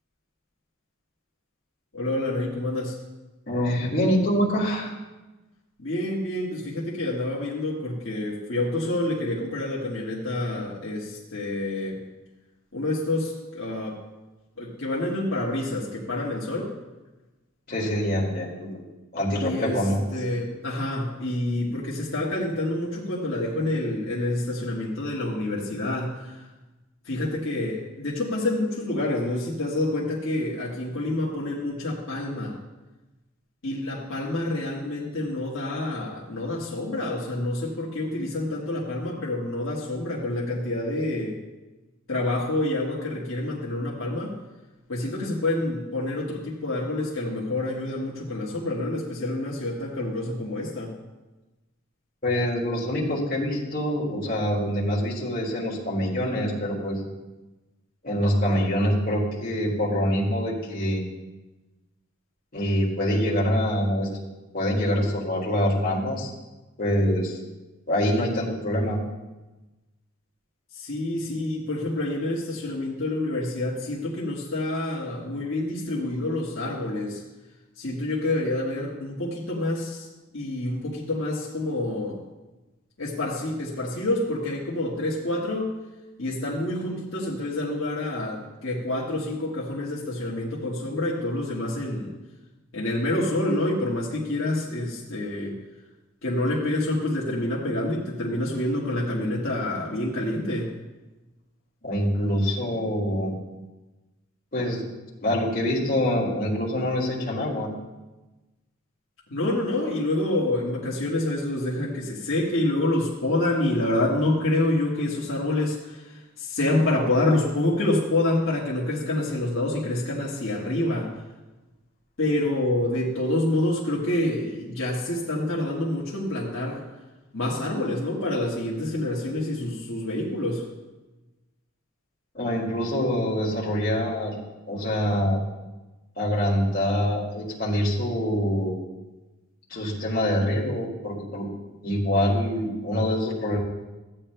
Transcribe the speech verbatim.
Hola, hola, Rey, ¿cómo andas? Eh, bien, ¿y tú, Maca? Bien, bien, pues fíjate que andaba viendo porque fui a AutoZone, le quería comprar a la camioneta, este, uno de estos ah, que van en el parabrisas, que paran el sol. Sí, sí, ya, ya. Y Antirreflejo, ¿no? este, ajá, y porque se estaba calentando mucho cuando la dejo en el, en el estacionamiento de la universidad. Fíjate que, de hecho, pasa en muchos lugares, no sé si te has dado cuenta que aquí en Colima ponen mucha palma. Y la palma realmente no da, no da sombra, o sea, no sé por qué utilizan tanto la palma, pero no da sombra con la cantidad de trabajo y agua que requiere mantener una palma. Pues siento que se pueden poner otro tipo de árboles que a lo mejor ayudan mucho con la sombra, ¿no? En especial en una ciudad tan calurosa como esta. Pues los únicos que he visto, o sea, donde más he visto es en los camellones, pero pues en los camellones creo que por lo mismo de que eh, puede llegar a, est- pueden llegar a estorbar las ramas, pues ahí no hay tanto problema. Sí, sí, por ejemplo, ahí en el estacionamiento de la universidad siento que no está muy bien distribuidos los árboles. Siento yo que debería de haber un poquito más y un poquito más como esparci- esparcidos porque hay como tres, cuatro y están muy juntitos, entonces da lugar a que cuatro o cinco cajones de estacionamiento con sombra y todos los demás en, en el mero sol, ¿no? Y por más que quieras, este, que no le pegue el sol, pues le termina pegando y te termina subiendo con la camioneta bien caliente. O incluso, pues a lo que he visto, incluso no les echan agua. No, no, no, y luego en vacaciones a veces los dejan que se seque y luego los podan y la verdad no creo yo que esos árboles sean para podarlos. Supongo que los podan para que no crezcan hacia los lados y crezcan hacia arriba, pero de todos modos creo que ya se están tardando mucho en plantar más árboles, ¿no? Para las siguientes generaciones y sus, sus vehículos. O incluso desarrollar, o sea, agrandar, expandir su su sistema de riego, porque por- igual uno de esos problemas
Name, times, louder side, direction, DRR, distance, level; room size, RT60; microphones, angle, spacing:
voice 1, 1.9-3.0 5.8-12.0 12.7-14.0 14.6-16.7 19.4-26.5 27.0-32.5 33.6-41.4 42.1-44.4 44.9-50.9 70.7-77.2 77.8-80.1 80.3-82.2 83.0-85.7 86.2-92.1 92.7-95.6 96.2-100.7 109.3-121.2 122.2-126.8 127.3-130.7, left 1 dB, 65° left, -6 dB, 1.6 m, -27 dB
voice 2, 3.5-4.9 17.7-18.8 19.1-20.0 52.2-57.0 58.0-61.0 62.5-64.1 64.5-66.3 66.8-67.4 67.9-69.0 101.8-103.3 104.5-104.8 105.2-107.7 132.3-134.3 134.7-135.4 136.2-138.8 139.7-141.5 141.8-143.6, equal, 45° left, -4 dB, 2.1 m, -25 dB
15.0 x 9.0 x 2.2 m, 1.1 s
head